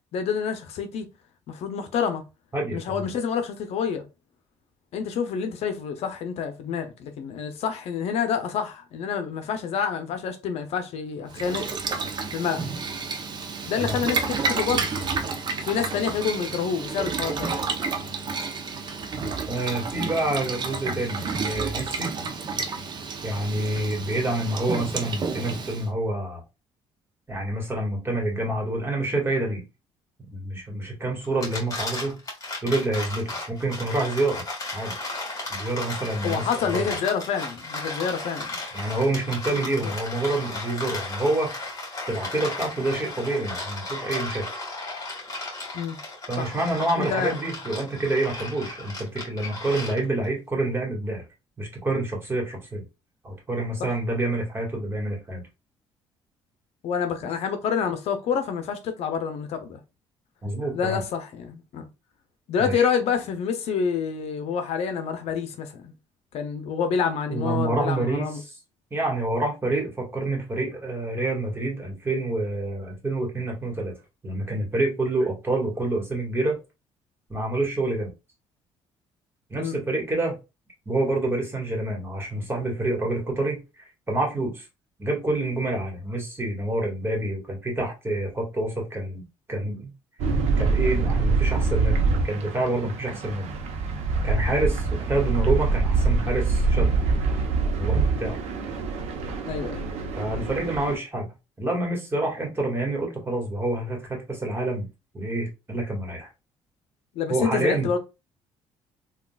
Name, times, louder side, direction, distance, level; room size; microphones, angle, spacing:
voice 1, 0.1-1.1 1.5-2.2 2.7-4.0 4.9-11.6 12.3-12.6 13.7-14.9 15.6-17.5 36.2-38.6 39.8-39.9 45.7-46.0 46.4-46.5 47.0-47.3 53.8-53.9 56.8-59.8 60.7-61.8 62.5-65.9 66.3-68.4 79.6-79.8 99.4-99.8 107.1-108.0, left 7 dB, 70° left, 0.6 m, -28 dB
voice 2, 2.5-3.1 13.8-14.0 19.5-22.1 23.2-26.4 27.3-29.6 30.3-32.2 32.6-34.4 34.7-35.0 35.5-36.9 38.7-41.5 42.1-44.4 46.3-51.2 51.6-52.8 53.2-55.4 60.4-61.0 62.6-62.9 67.3-68.5 68.9-73.9 74.2-76.6 77.3-78.1 79.5-80.3 80.8-84.7 85.0-89.2 89.5-89.9 90.6-93.5 94.2-96.9 97.7-98.4 100.2-101.3 101.6-104.9 105.1-106.3 107.3-108.0, right 2 dB, 20° right, 1.5 m, -27 dB
Boiling, 11.3-25.9, right 4 dB, 40° right, 0.6 m, -30 dB
sound 1, 31.2-50.3, left 2 dB, 30° left, 1.9 m, -35 dB
sound 2, 90.2-101.0, right 4 dB, 75° right, 0.8 m, -25 dB
3.7 x 2.4 x 2.3 m
supercardioid pair, 85°, 11 cm